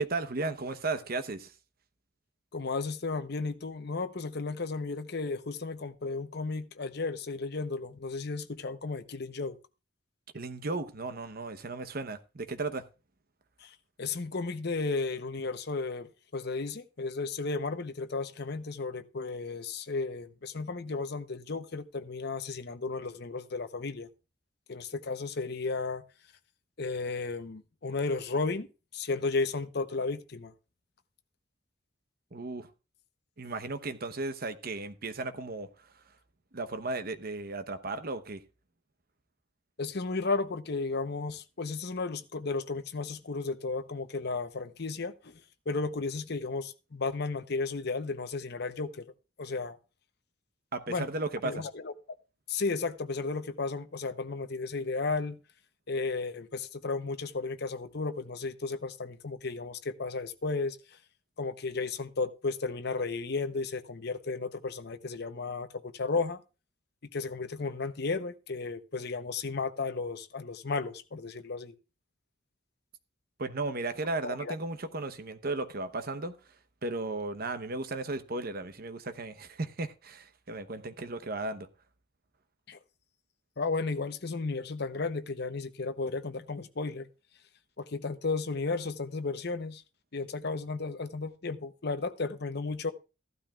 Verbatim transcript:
¿Qué tal, Julián? ¿Cómo estás? ¿Qué haces? ¿Cómo vas, Esteban? Bien, ¿y tú? No, pues acá en la casa, mira que justo me compré un cómic ayer, estoy leyéndolo. No sé si has escuchado como de Killing Joke. Killing Joke. No, no, no, ese no me suena. ¿De qué trata? Es un cómic del universo de, pues, de D C, es de la historia de Marvel y trata básicamente sobre, pues, eh, es un cómic, digamos, donde el Joker termina asesinando a uno de los miembros de la familia, que en este caso sería eh, uno de los Robin, siendo Jason Todd la víctima. Uh, imagino que entonces hay que empiezan a como la forma de, de- de atraparlo o qué. Es que es muy raro porque, digamos, pues este es uno de los, co- de los cómics más oscuros de toda como que la franquicia, pero lo curioso es que, digamos, Batman mantiene su ideal de no asesinar al Joker. O sea, A pesar bueno, de lo que digamos pasa. que no. Sí, exacto, a pesar de lo que pasa, o sea, Batman mantiene ese ideal, eh, pues esto trae muchas polémicas a futuro, pues no sé si tú sepas también como que, digamos, qué pasa después, como que Jason Todd pues termina reviviendo y se convierte en otro personaje que se llama Capucha Roja y que se convierte como en un antihéroe que pues digamos sí mata a los, a los malos, por decirlo así. Pues no, mira que la verdad no tengo mucho conocimiento de lo que va pasando, pero nada, a mí me gustan esos spoilers, a mí sí me gusta que me, que me cuenten qué es lo que va dando. Ah, bueno, igual es que es un universo tan grande que ya ni siquiera podría contar como spoiler, porque hay tantos universos, tantas versiones y han sacado eso tanto, hace tanto tiempo. La verdad te recomiendo mucho.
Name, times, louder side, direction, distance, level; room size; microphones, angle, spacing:
voice 1, 0.0-1.5 10.3-12.8 32.3-32.7 33.4-35.7 36.5-38.4 50.7-51.6 73.4-76.3 76.8-81.7, right 3 dB, 50° right, 0.9 m, -35 dB
voice 2, 2.5-9.6 13.6-24.1 24.7-26.0 26.8-28.7 28.9-30.5 39.8-45.4 45.7-49.1 49.4-49.8 50.9-51.1 51.4-51.9 52.5-55.4 55.9-61.0 61.4-66.4 67.1-71.8 74.2-74.5 82.7-82.8 83.6-87.1 87.8-89.8 90.1-92.9, left 3 dB, 55° left, 0.8 m, -34 dB
15.0 x 12.0 x 2.4 m
head